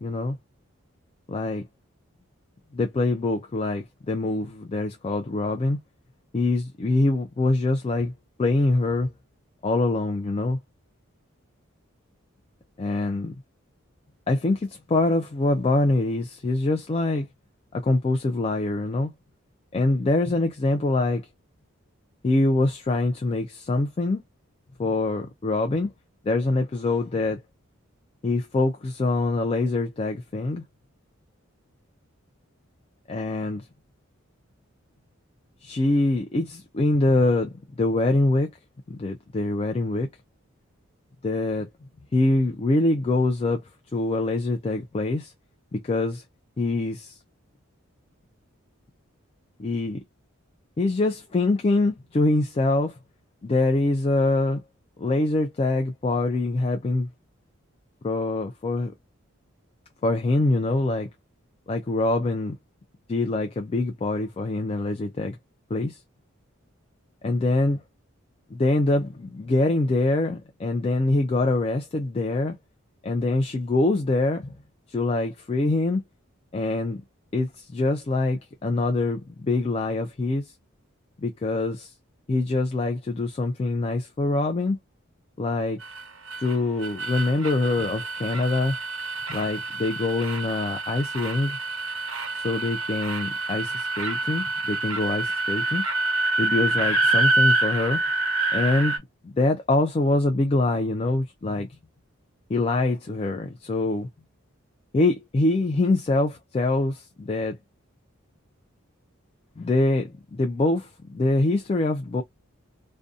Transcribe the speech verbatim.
you know, like the playbook, like the move that is called Robin. He's he was just like playing her all alone, you know, and I think it's part of what Barney is. He's just like a compulsive liar, you know, and there's an example like he was trying to make something for Robin. There's an episode that he focused on a laser tag thing, and she it's in the the wedding week, the the wedding week, that he really goes up to a laser tag place because he's he he's just thinking to himself there is a laser tag party happening for for for him, you know, like like Robin did like a big party for him in a laser tag place, and then they end up getting there, and then he got arrested there, and then she goes there to like free him, and it's just like another big lie of his, because he just like to do something nice for Robin, like to remember her of Canada, like they go in a ice rink so they can ice skating, they can go ice skating. He does like something for her, and that also was a big lie, you know, like he lied to her. So he he himself tells that the the both the history of both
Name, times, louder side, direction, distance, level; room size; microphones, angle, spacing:
voice 1, 0.0-0.4 1.3-1.6 2.7-5.8 6.3-8.1 8.4-9.1 9.6-10.6 12.8-13.3 14.3-17.3 17.7-19.1 19.7-21.2 22.2-24.2 24.8-25.9 26.2-27.4 28.2-30.6 33.1-33.7 35.6-37.5 37.8-38.5 38.9-40.1 41.2-41.7 42.1-43.6 43.9-45.3 45.7-46.2 46.6-47.2 49.6-50.0 50.8-52.9 53.4-54.6 55.0-57.1 58.0-58.9 60.0-61.1 61.7-62.5 63.1-65.4 65.7-66.0 67.2-67.8 68.5-72.6 73.0-74.5 74.9-76.0 76.5-77.0 77.3-80.5 81.2-81.9 82.3-84.8 85.4-85.8 86.4-88.8 89.3-91.6 92.3-95.8 96.4-98.0 98.5-99.0 99.2-101.7 102.5-104.1 104.9-107.6 109.6-112.2, left 2 dB, 30° left, 0.3 m, -24 dB
sound 1, 85.8-99.0, right 2 dB, 70° right, 0.7 m, -27 dB
2.6 x 2.2 x 2.3 m
head